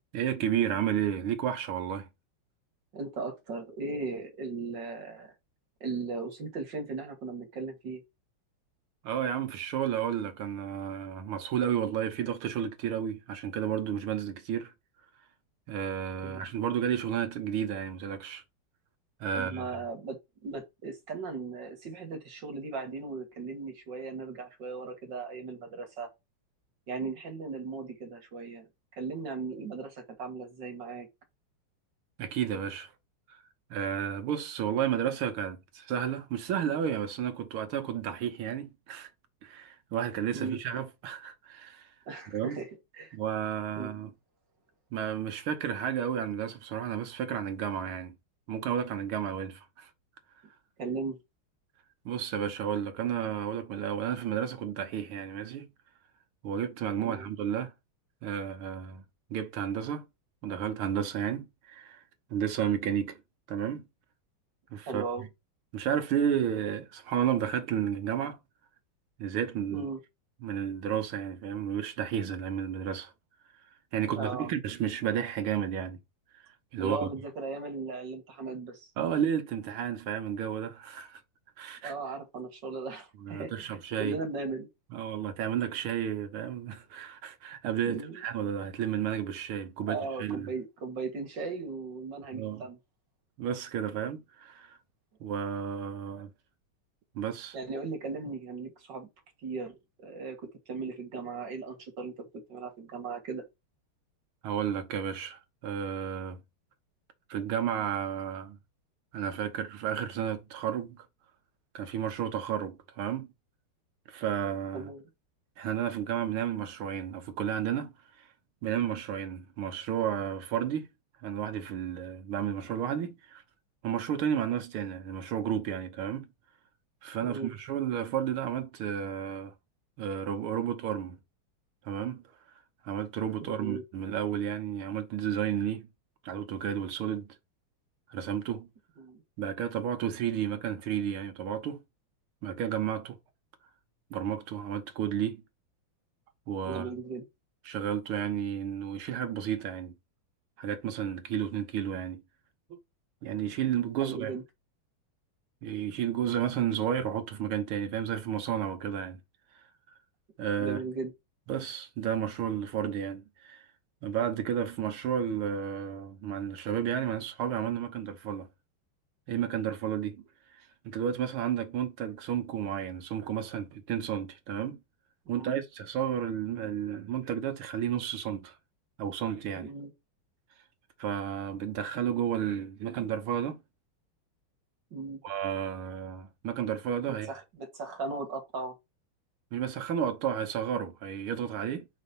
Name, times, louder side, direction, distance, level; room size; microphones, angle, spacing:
voice 1, 0.1-2.1 9.0-14.7 15.7-18.4 19.2-19.7 32.2-32.9 33.3-33.4 33.7-39.1 39.4-41.9 42.3-42.6 43.1-44.1 44.9-48.2 48.5-49.9 52.1-55.7 56.4-57.7 58.2-59.0 59.3-60.1 60.4-62.0 62.3-63.2 63.5-63.9 64.7-65.3 65.7-68.4 69.2-69.9 70.4-73.1 73.9-76.0 76.4-77.1 79.0-81.2 81.6-81.9 83.2-84.2 84.9-90.5 92.3-92.6 93.4-94.8 95.2-96.3 97.2-97.6 104.4-106.4 107.3-108.6 109.1-111.1 111.7-113.3 114.1-114.9 115.6-117.9 118.2-118.3 118.6-120.9 121.2-123.4 123.8-126.3 127.0-129.5 130.0-131.2 131.9-132.2 132.8-135.9 136.2-137.3 138.1-138.7 139.4-141.8 142.4-143.2 144.1-145.4 146.5-146.9 147.7-149.9 150.6-152.2 152.7-152.8 153.2-154.3 155.6-159.2 160.4-160.8 161.5-163.7 164.0-168.5 169.3-170.2 170.5-174.8 175.3-178.6 179.0-179.7 181.0-183.6 185.2-187.4 189.5-191.9, right 9 dB, 80° right, 2.0 m, -32 dB
voice 2, 2.9-5.3 5.8-8.0 16.2-16.5 19.3-26.1 26.9-28.7 28.9-31.1 40.3-40.6 42.1-42.7 42.9-43.2 43.8-44.0 50.8-51.2 57.0-57.3 64.9-65.2 69.7-70.0 74.1-74.5 76.8-78.9 81.8-84.7 87.9-88.2 89.9-92.8 97.5-99.1 99.4-102.1 102.5-103.4 114.7-115.0 127.2-127.6 133.4-133.8 139.0-139.2 146.6-147.3 154.0-154.4 160.6-161.1 175.3-175.6 179.5-179.9 184.9-185.2 187.1-188.7, right 4 dB, 60° right, 2.2 m, -37 dB
5.4 x 4.2 x 5.3 m
omnidirectional pair, 2.3 m